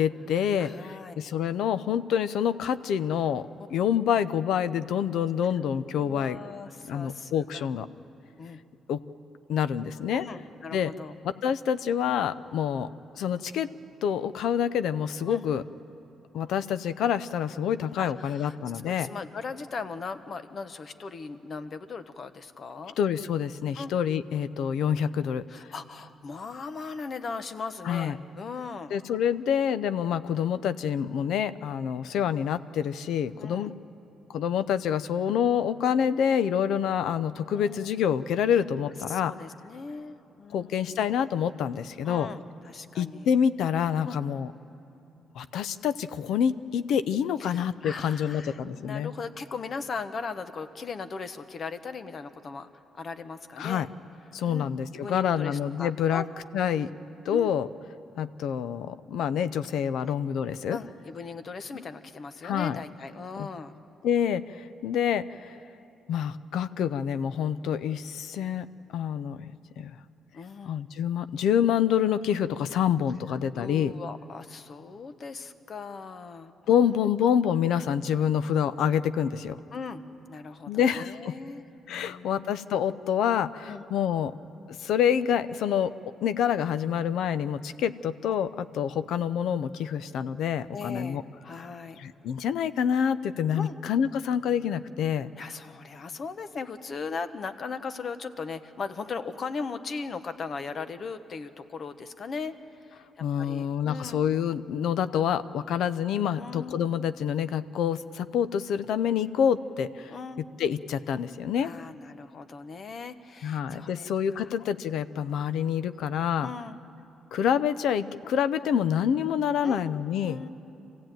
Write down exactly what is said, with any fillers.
てて、で、それのほんとにその価値のよんばい、ごばいでどんどんどんどん競売ああ、あの、オさすが。ークションがうん。おなるんですね。うん、なるほで、ど。私たちはもう、そのチケットを買うだけでもすうん。ごく、私たちからしたらすごい高いあ、お金だったのそうです。ま、で柄自体もなんま、なんでしょう、ひとり何百ドルとかですか？ひとりそうですね、うん。ひとり、えっと、よんひゃくドル。あ、まあまあな値段しますね。はい。うん。で、それで、でも、ま、子供たちもね、あの、お世話になってるし、子どもうん。子供たちがそのお金で色々な、あの、特別授業を受けられると思ったらそうですね。うん。貢献したいなと思ったんですけど、うん、確か行ってに。みたら、なんうん。かもう、私たちここにいていいのかなっていう感情になっちゃったんですよね。なるほど、結構皆さんガラだとこう綺麗なドレスを着られたりみたいなこともあられますかはい、ね？そううん、なんですよ。ガラウェディングドレなので、スとか。ブラックタイうん。うん。と、あと、ま、ね、女性はロングドレス。うん、イブニングドレスみたいなの着てますよね、はい。大体。うん。で、で、ま、額がね、もうほんといっせんあの、いちうん。あ、じゅうまんじゅうまんドルの寄付とかさんぼんとか出たうりわ、そうですか。ボンボンボンボン皆さん自分の札を上げてくんですよ。うん、なるほどで、ね。私と夫は、うん。もうそれ以外、その、おね、ガラが始まる前にもうチケットと、あと他のものも寄付したので、おえ金も。え、はい。いいんじゃないかなって言って、なうん。にかなか参加できなくて。いや、そりゃそうですね。普通だなかなかそれをちょっとね、ま、ほんとにお金持ちの方がやられるっていうところですかね。やうーっぱり。ん、なんかうん。そういうのだとは分からずに、ま、と子うん。供たちのね、学校をサポートするために行こうって言っうん。て行っちゃったんですよね。ああ、なるほどね。はい。で、そうですそういう方か。たちがやっぱ周りにいるかうら、ん。比べちゃいけ比べても何にもならないのうん、うにん。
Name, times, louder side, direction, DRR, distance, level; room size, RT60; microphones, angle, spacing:
voice 1, 0.0-6.4 6.9-7.9 8.9-9.0 9.5-10.2 10.7-10.9 11.2-12.9 13.1-13.7 14.0-15.6 16.3-19.1 23.0-25.4 27.9-28.2 28.9-33.7 34.3-39.3 40.5-42.3 43.0-44.5 45.3-49.1 53.6-53.9 54.3-56.2 56.5-56.9 57.3-57.7 58.2-60.8 61.7-61.8 62.4-62.8 63.4-63.5 64.0-65.5 66.1-68.7 68.9-69.9 70.6-73.9 76.7-79.6 80.7-81.3 81.9-84.3 84.8-85.9 86.2-91.2 92.0-95.3 103.2-110.1 110.6-111.7 113.4-116.5 117.3-120.4, left 8 dB, 80° left, 14 dB, 0.6 m, -27 dB
voice 2, 0.6-1.3 5.8-7.7 8.4-8.6 10.1-11.2 15.3-15.4 18.0-18.6 18.8-23.0 23.8-23.9 25.5-28.9 33.4-33.7 37.5-38.0 39.1-41.0 42.0-43.3 44.0-44.2 47.4-52.7 52.9-53.9 54.4-56.3 57.3-57.5 60.7-63.8 70.3-70.8 73.5-77.1 79.7-80.0 80.3-82.5 83.7-83.8 88.3-88.4 90.7-92.0 93.5-93.8 95.1-104.2 106.4-106.9 109.5-109.8 110.1-110.5 111.6-114.6 116.4-116.8 119.6-119.9 120.2-120.5, left 4 dB, 50° left, 11 dB, 1.0 m, -39 dB
25.5 x 15.5 x 9.1 m, 2.9 s
cardioid pair, 90°, 0 cm